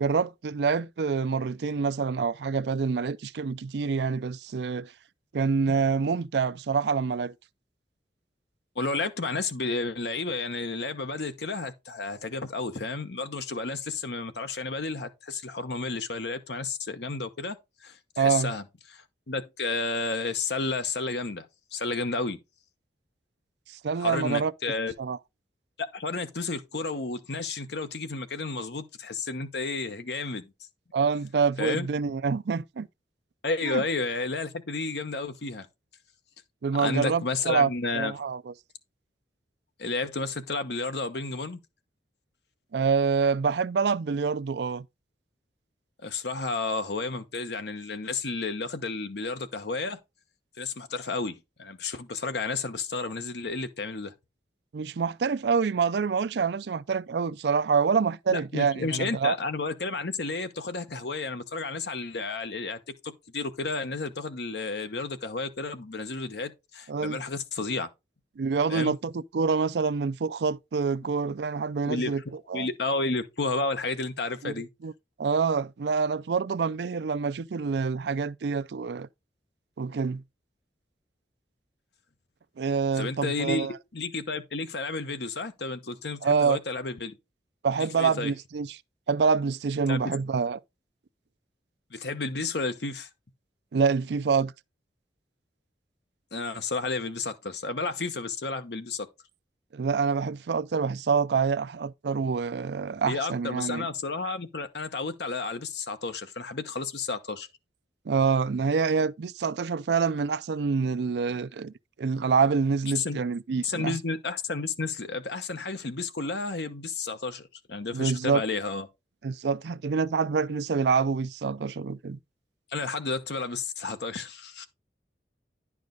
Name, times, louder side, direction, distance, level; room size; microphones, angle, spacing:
voice 1, 0.0-4.9 5.3-7.3 18.2-18.5 23.8-24.5 25.0-25.2 30.9-32.9 33.6-33.8 36.6-38.5 42.7-44.8 54.7-59.3 66.9-67.2 68.4-72.2 72.5-72.7 74.4-74.5 74.8-74.9 75.2-79.1 79.8-80.2 82.6-83.7 86.2-86.6 87.6-88.8 89.1-90.6 93.7-94.5 99.7-103.9 108.1-114.0 117.9-118.4 119.2-122.2, right 5 dB, 70° right, 0.4 m, -26 dB
voice 2, 8.8-17.6 17.8-18.6 18.9-22.4 24.0-24.9 25.8-30.5 31.6-31.9 33.4-35.7 36.8-38.1 39.8-41.6 46.0-50.0 50.6-54.1 58.3-67.9 68.7-68.9 71.8-72.1 72.5-74.7 83.0-87.1 87.8-88.3 89.9-90.0 91.9-93.1 96.3-99.1 103.0-107.5 113.0-113.2 113.6-118.9 122.7-124.7, left 3 dB, 70° left, 1.0 m, -32 dB
10.5 x 4.8 x 3.9 m
head